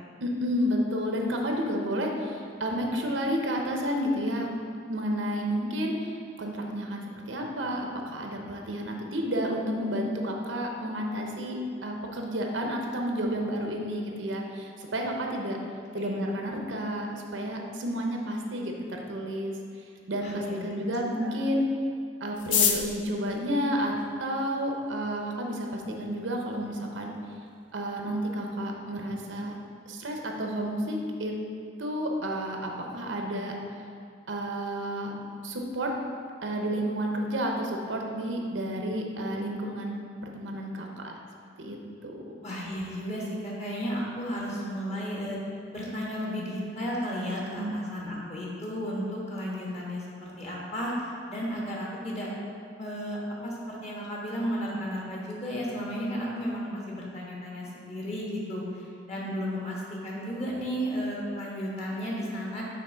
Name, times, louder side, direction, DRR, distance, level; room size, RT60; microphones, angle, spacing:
voice 1, 0.2-4.5 4.9-15.6 15.9-19.5 20.1-21.6 22.2-23.9 24.2-27.1 27.7-29.5 29.9-31.3 31.8-33.6 34.3-35.1 35.4-35.9 36.4-40.0 40.3-41.1 41.6-42.2 47.6-47.7, equal, 85° right, 1 dB, 0.8 m, -31 dB
voice 2, 20.2-20.6 21.2-21.3 42.4-45.4 45.7-50.9 51.3-52.3 52.8-53.2 53.4-58.6 59.1-62.6, equal, 35° left, -4 dB, 1.3 m, -33 dB
sound 1, 22.3-24.6 25.4-25.5 25.7-25.8 26.1-26.5 26.9-27.0 27.1-27.6 27.9-28.1 28.4-28.7, left 7 dB, 80° left, 0.5 m, -29 dB
5.8 x 3.5 x 5.0 m, 2.3 s
head